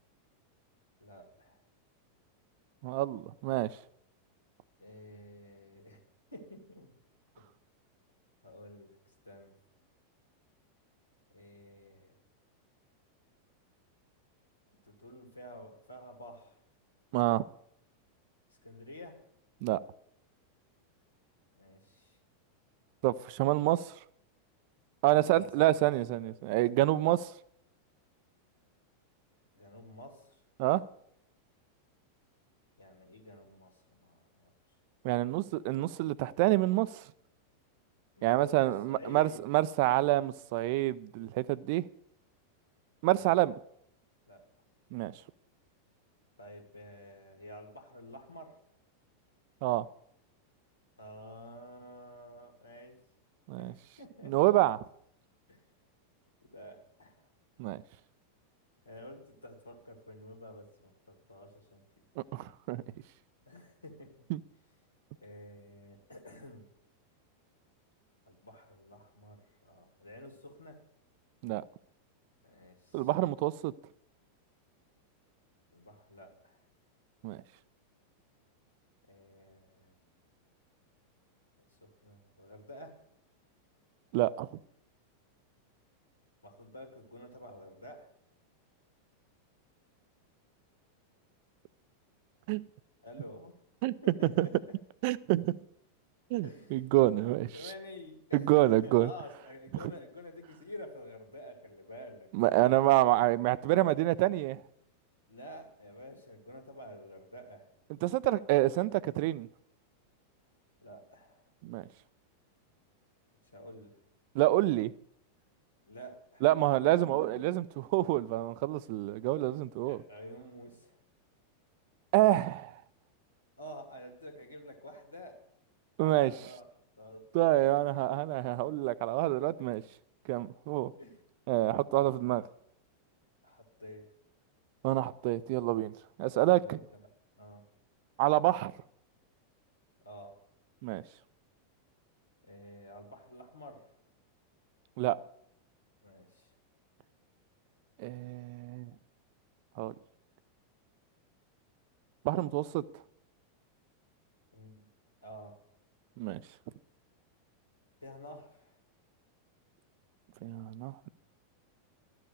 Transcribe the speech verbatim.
لا. الله ماشي. إيه... هقول لك استنى. إيه... انت بتقول فيها فيها بحر. اه. اسكندرية. لا. ماشي. طب في شمال مصر. آه انا سألت، لا ثانية ثانية ثانية. إيه، جنوب مصر. جنوب مصر. اه. يعني ايه جنوب مصر؟ ما اعرفش. يعني النص النص اللي تحتاني من مصر. يعني مثلا م- مرس الصعيد. مرسى علم، الصعيد، الحتت دي. مرسى علم. لا. ماشي. طيب آه، هي على البحر الأحمر. اه. اه ماشي. ماشي نوبع. لا. ماشي. انا قلت انت هتفكر في نوبة بس ما اخترتهاش عشان كده. ماشي. آه، البحر الأحمر. اه العين السخنة. لا. ماشي. البحر المتوسط. البحر لا. ماشي. آه، سخنة الغردقة. لا. ما خد بالك الجونة تبع الغردقة. الو. الجونة ماشي. يعني الجونة الجونة. خلاص يعني الجونة الجونة دي جزيرة في الغردقة، خلي بالك. ما انا ما ما- معتبرها مدينة تانية. لا يا باشا الجونة تبع الغردقة. انت سانتا آه، سانتا كاترين. لا. ماشي. مش هقول لك. لا قول لي. لا. لا ما هو لازم اقول، لازم تقول بعد ما نخلص الجولة لازم تقول. عيون موسى. اه. اه انا قلت لك اجيب لك واحدة. ماشي. اه غلط. طيب انا ه- انا هقول لك على واحدة دلوقتي. ماشي كم هو. آه، حط واحدة في دماغك. حطيت. انا حطيت، يلا بينا اسألك. اسأل انت بقى. اه. على بحر. اه. ماشي. إيه على البحر الأحمر. لا. ماشي. آه، هقول بحر متوسط. مم. اه. ماشي. فيها نهر. فيها نهر.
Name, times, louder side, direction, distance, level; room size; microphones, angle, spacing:
voice 1, 1.0-1.6 4.8-6.0 6.3-6.9 7.3-7.5 8.4-9.6 11.3-12.1 14.8-16.6 18.6-19.2 21.5-22.2 25.1-25.8 26.1-26.7 29.5-30.4 32.8-34.5 38.2-39.4 43.2-43.4 44.2-44.4 46.4-48.6 51.0-53.0 53.5-54.6 55.5-55.6 56.5-57.2 58.8-62.0 63.5-64.3 65.2-66.7 68.3-70.8 72.4-73.1 75.7-76.6 79.1-80.0 81.6-83.0 86.4-88.1 93.0-93.6 93.9-94.8 96.4-96.8 97.5-102.3 105.3-107.7 110.8-111.5 113.4-114.0 115.9-116.5 117.0-117.6 119.9-121.0 123.6-125.4 126.0-126.6 127.0-127.3 127.5-127.6 128.1-128.7 131.0-131.2 131.9-132.1 133.4-134.1 136.6-137.0 137.4-137.6 140.0-140.4 142.4-143.9 146.0-146.6 154.5-154.8 155.2-155.6 158.0-158.8, equal, 80° left, 2.3 m, -50 dB
voice 2, 2.8-3.7 17.1-17.5 19.6-19.8 23.0-23.9 25.0-27.3 30.6-30.8 35.0-37.0 38.2-41.8 43.0-43.5 44.9-45.1 49.6-49.9 53.5-53.7 54.3-54.8 57.6-57.8 62.2-62.8 64.3-64.4 71.4-71.6 72.9-73.7 77.2-77.4 84.1-84.5 92.5-92.6 93.8-93.9 94.4-94.5 95.0-95.6 96.3-97.5 98.3-99.1 102.3-104.6 108.0-109.5 111.6-111.8 114.3-114.9 116.4-117.6 117.9-120.0 122.1-122.7 126.0-126.3 127.3-129.8 130.3-130.9 131.5-132.4 134.8-135.9 136.2-136.8 138.2-138.7 140.8-141.0 145.0-145.2 148.0-148.9 149.8-149.9 152.2-152.8 156.2-156.4 160.4-161.1, right 16 dB, 50° right, 0.4 m, -27 dB
13.0 x 7.7 x 6.6 m
figure-of-eight pair, 90°, 0 cm